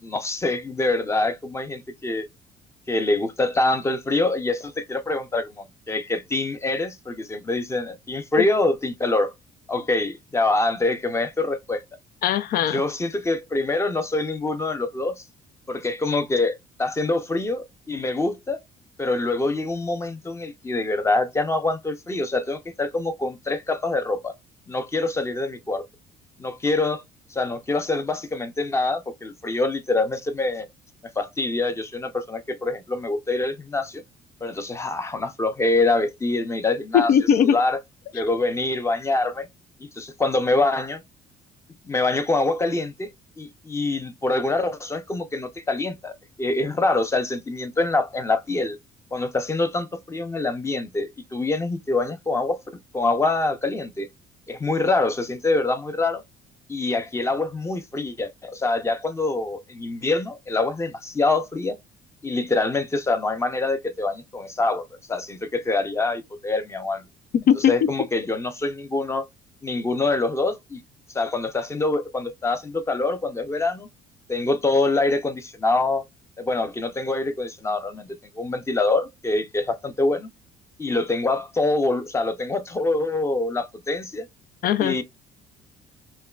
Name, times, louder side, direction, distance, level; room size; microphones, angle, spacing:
voice 1, 0.0-2.3 2.9-9.3 9.7-11.8 12.7-15.2 15.7-18.6 19.0-24.3 24.7-25.8 26.4-27.0 27.3-30.7 31.2-34.0 34.4-37.1 37.4-37.8 38.1-39.5 39.8-41.0 41.9-43.1 43.4-46.1 46.4-48.8 49.1-52.6 52.9-54.1 54.5-56.2 56.7-61.8 62.2-64.8 65.1-67.0 67.7-69.2 69.6-70.8 71.1-73.9 74.3-76.0 76.4-80.3 80.8-84.3 84.8-85.0, left 2 dB, 15° left, 0.7 m, -25 dB
voice 2, 12.2-12.8 36.9-37.6 67.3-67.9 84.6-85.0, left 9 dB, 60° left, 0.5 m, -19 dB
5.4 x 2.3 x 2.4 m
cardioid pair, 110°, 17 cm